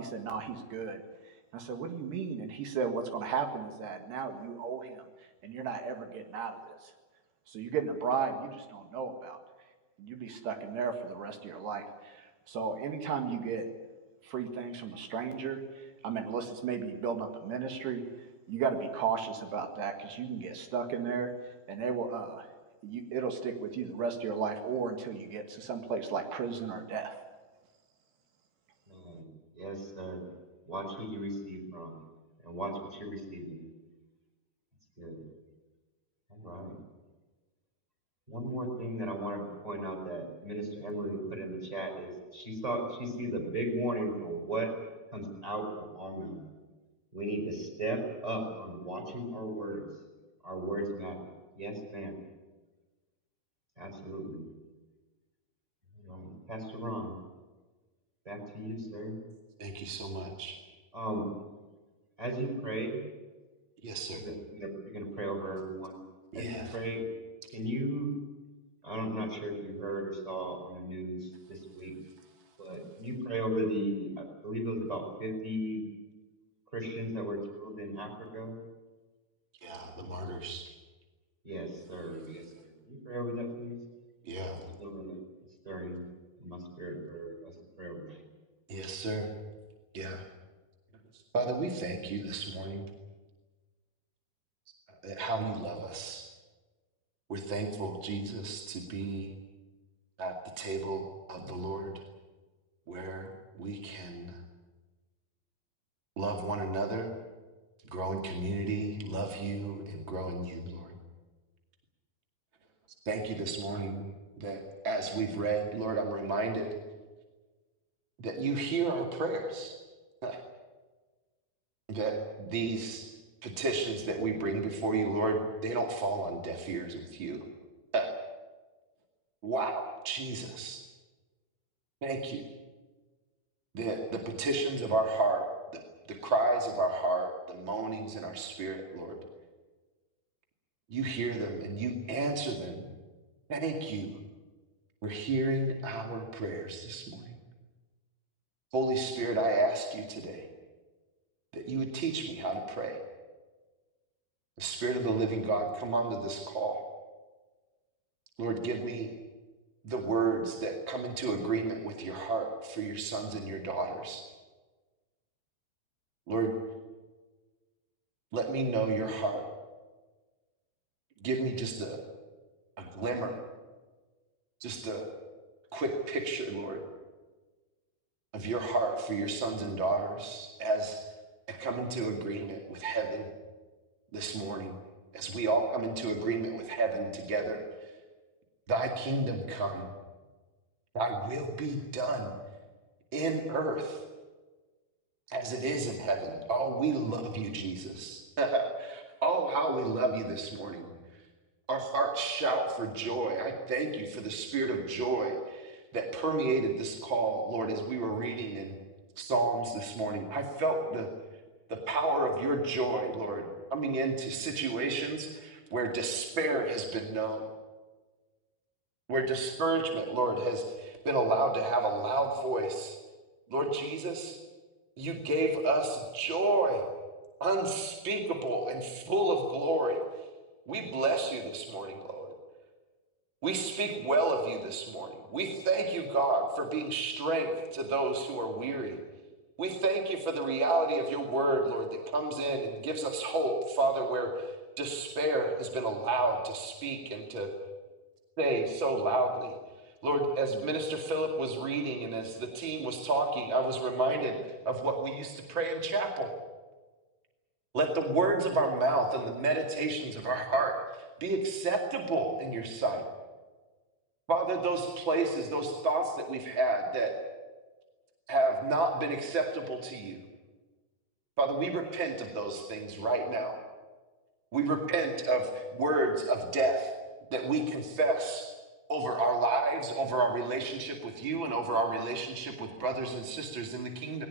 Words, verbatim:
He said, no, he's good. I said, what do you mean? And he said, what's going to happen is that now you owe him, and you're not ever getting out of this. So you're getting a bribe you just don't know about. And you'll be stuck in there for the rest of your life. So anytime you get free things from a stranger, I mean, unless it's maybe building up a ministry, you got to be cautious about that, because you can get stuck in there, and they will, uh, you, it'll stick with you the rest of your life, or until you get to some place like prison or death. Um, yes, sir. Watch who you receive from, and watch what you're receiving. That's good. All right. One more thing that I wanted to point out that Minister Emily put in the chat is she saw she sees a big warning for what comes out of our mouth. We need to step up on watching our words. Our words matter. Yes, ma'am. Absolutely. All right. Pastor Ron, back to you, sir. Thank you so much. Um, as you pray, yes, sir. You're going to pray over everyone. As yeah. you pray, can you, I'm not sure if you heard or saw on the news this week, but can you pray over the, I believe it was about fifty Christians that were killed in Africa? Yeah, the martyrs. Yes, sir. Yes, sir. Can you pray over that, please? Yeah. It's really stirring in my spirit for us to pray over that. Yes, sir. Yeah. Father, we thank you this morning that how you love us. We're thankful, Jesus, to be at the table of the Lord, where we can love one another, grow in community, love you, and grow in you, Lord. Thank you this morning that as we've read, Lord, I'm reminded that you hear our prayers, that these petitions that we bring before you, Lord, they don't fall on deaf ears with you. Wow, Jesus, thank you that the petitions of our heart, the, the cries of our heart, the moanings in our spirit, Lord, you hear them and you answer them. Thank you for hearing our prayers this morning. Holy Spirit, I ask you today that you would teach me how to pray. The Spirit of the living God, come onto this call. Lord, give me the words that come into agreement with your heart for your sons and your daughters. Lord, let me know your heart. Give me just a, a glimmer, just a quick picture, Lord, of your heart for your sons and daughters as I come into agreement with heaven this morning, as we all come into agreement with heaven together. Thy kingdom come, thy will be done in earth as it is in heaven. Oh, we love you, Jesus. Oh, how we love you this morning. Our hearts shout for joy. I thank you for the spirit of joy that permeated this call, Lord, as we were reading in Psalms this morning. I felt the, the power of your joy, Lord, coming into situations where despair has been known, where discouragement, Lord, has been allowed to have a loud voice. Lord Jesus, you gave us joy, unspeakable and full of glory. We bless you this morning, Lord. We speak well of you this morning. We thank you, God, for being strength to those who are weary. We thank you for the reality of your word, Lord, that comes in and gives us hope, Father, where despair has been allowed to speak and to say so loudly. Lord, as Minister Philip was reading and as the team was talking, I was reminded of what we used to pray in chapel. Let the words of our mouth and the meditations of our heart be acceptable in your sight. Father, those places, those thoughts that we've had that have not been acceptable to you, Father, we repent of those things right now. We repent of words of death that we confess over our lives, over our relationship with you, and over our relationship with brothers and sisters in the kingdom.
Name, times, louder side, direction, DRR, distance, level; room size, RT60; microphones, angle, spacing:
voice 1, 0.0-6.9 7.5-9.4 10.0-13.7 14.2-18.0 18.5-21.3 21.7-22.5 22.8-27.2, right 6 dB, 80° right, 6 dB, 4.0 m, -35 dB
voice 2, 28.9-29.3 29.5-30.3 30.7-32.0 32.4-33.7 35.0-35.2 36.3-36.8 38.3-44.7 45.1-46.4 47.1-49.9 50.4-51.3 51.5-52.2 53.8-54.5 55.9-57.2 58.2-59.2 60.9-61.3 62.2-63.1 64.2-66.0 66.3-67.1 67.5-68.2 68.8-71.9 72.6-75.8 76.7-78.6 81.4-83.8 84.5-85.2 85.6-86.0 86.4-88.2, right 1 dB, 10° right, 3 dB, 4.5 m, -36 dB
voice 3, 59.6-60.6 63.8-64.2 66.3-66.8 79.6-80.7 84.3-84.6 88.7-89.3 89.9-90.2 91.3-92.8 95.0-96.3 97.3-99.3 100.2-101.9 102.9-104.4 106.2-107.1 107.9-110.9 113.1-114.0 114.4-116.7 118.2-119.7 120.2-120.4 121.9-123.1 123.4-127.4 127.9-128.1 129.4-130.8 132.0-132.5 133.7-135.5 135.7-139.2 140.9-142.9 143.5-144.1 145.0-147.4 148.7-150.5 151.5-153.0 154.6-156.8 158.4-159.1 159.8-164.2 166.3-166.5 168.3-169.5 171.2-172.0 172.8-173.4 174.6-175.1 175.7-176.8 178.3-181.1 181.5-183.3 184.1-184.7 185.1-187.6 188.7-189.9 190.9-192.3 193.1-194.0 195.3-200.9 201.7-208.8 209.2-211.1 211.7-217.5 219.1-223.0 223.5-224.4 225.0-226.9 227.4-230.0 230.7-232.3 233.4-239.0 239.6-247.5 248.4-249.5 250.0-254.4 254.6-256.3 257.7-263.0 264.3-267.1 268.3-270.2 271.4-273.6 274.5-276.9 277.3-278.5 278.9-284.3, right 2 dB, 35° right, 3 dB, 2.4 m, -31 dB
20.0 x 19.0 x 9.8 m, 1.2 s
omnidirectional pair, 4.8 m